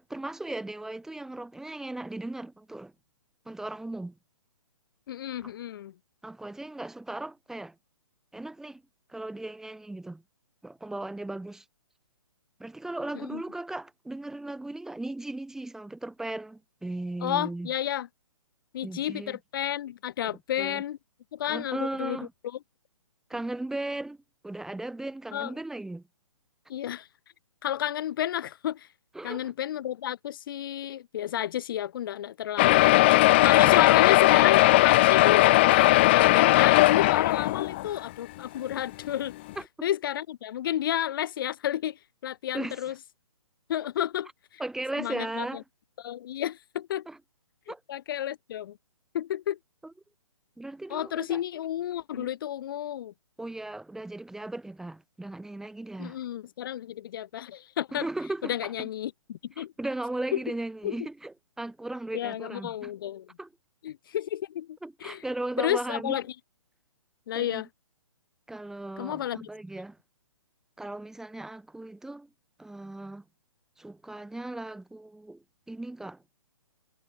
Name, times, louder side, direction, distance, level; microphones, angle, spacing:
voice 1, 0.0-2.9 3.4-4.1 5.4-5.5 6.2-7.7 8.3-8.8 9.1-10.2 10.6-11.6 12.6-17.7 18.8-19.4 20.6-20.8 21.5-22.3 23.3-24.2 24.4-26.0 29.1-29.5 33.5-33.8 39.5-39.9 42.5-42.8 44.6-45.6 47.0-47.2 47.7-47.8 49.8-49.9 50.6-51.4 52.1-52.3 53.4-56.2 57.9-58.9 59.6-62.9 63.4-63.5 64.8-66.2 67.3-67.6 68.5-70.0 70.8-72.3 72.6-73.2 73.8-76.2, right 2 dB, ahead, 1.6 m, -37 dB
voice 2, 5.1-5.9 13.1-13.4 17.2-18.1 18.7-21.0 21.3-22.2 25.3-25.5 26.7-27.1 27.6-28.9 29.2-33.0 33.4-35.5 35.7-39.3 39.8-42.9 43.7-44.6 45.0-45.5 46.0-47.1 47.9-48.8 49.1-49.6 50.9-53.1 56.0-58.1 58.5-59.7 60.3-60.4 60.8-60.9 62.1-63.3 63.8-65.2 65.6-66.2 67.3-67.7 69.0-69.5, left 11 dB, 40° left, 1.1 m, -31 dB
sound 1, 32.6-38.0 38.7-38.8 39.0-39.1 39.5-39.6, left 19 dB, 20° left, 0.4 m, -19 dB
figure-of-eight pair, 135°, 18 cm